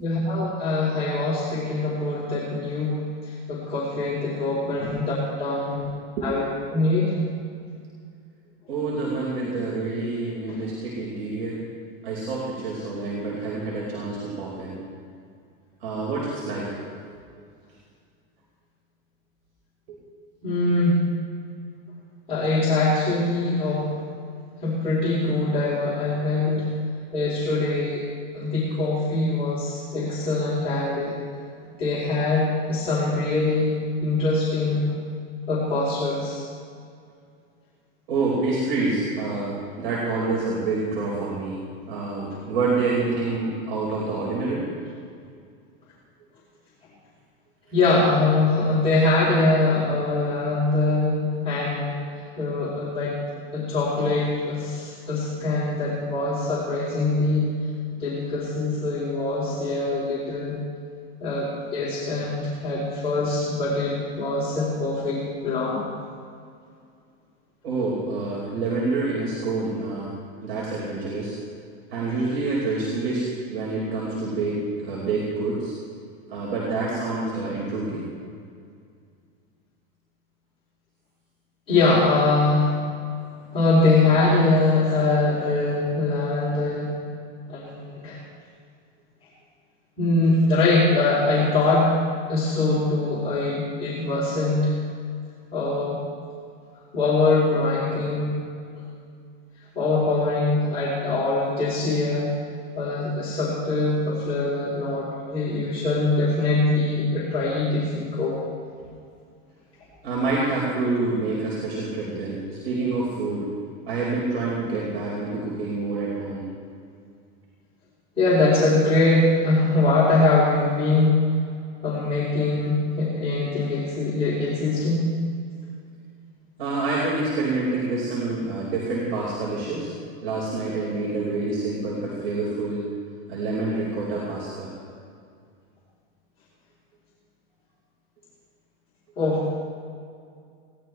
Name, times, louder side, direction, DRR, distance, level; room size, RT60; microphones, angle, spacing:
voice 1, 0.0-5.8 6.2-6.4 6.7-7.1 10.5-10.6 20.4-21.0 22.3-23.9 24.6-26.7 27.1-28.0 28.3-31.2 31.8-33.7 34.0-34.9 35.5-36.4 47.7-51.2 51.4-51.9 52.4-53.2 53.5-57.5 57.9-60.6 61.2-65.8 81.7-82.8 83.5-86.9 87.5-88.2 90.0-91.9 92.3-94.7 95.5-96.0 96.9-98.4 98.7-98.8 99.8-102.3 102.8-108.4 118.2-121.2 121.8-125.1 139.2-139.5, left 2 dB, 20° left, -8 dB, 3.5 m, -23 dB
voice 2, 8.7-11.6 12.0-14.8 15.8-16.7 17.0-17.2 19.9-20.0 38.1-41.6 41.9-44.7 67.6-70.1 70.4-71.3 71.9-73.2 73.5-75.7 76.3-78.1 110.0-113.5 113.9-116.5 126.6-129.9 130.2-132.8 133.3-134.7, right 3 dB, 70° right, -5 dB, 5.3 m, -27 dB
22.5 x 18.5 x 3.4 m, 2.3 s
supercardioid pair, 165°, 30 cm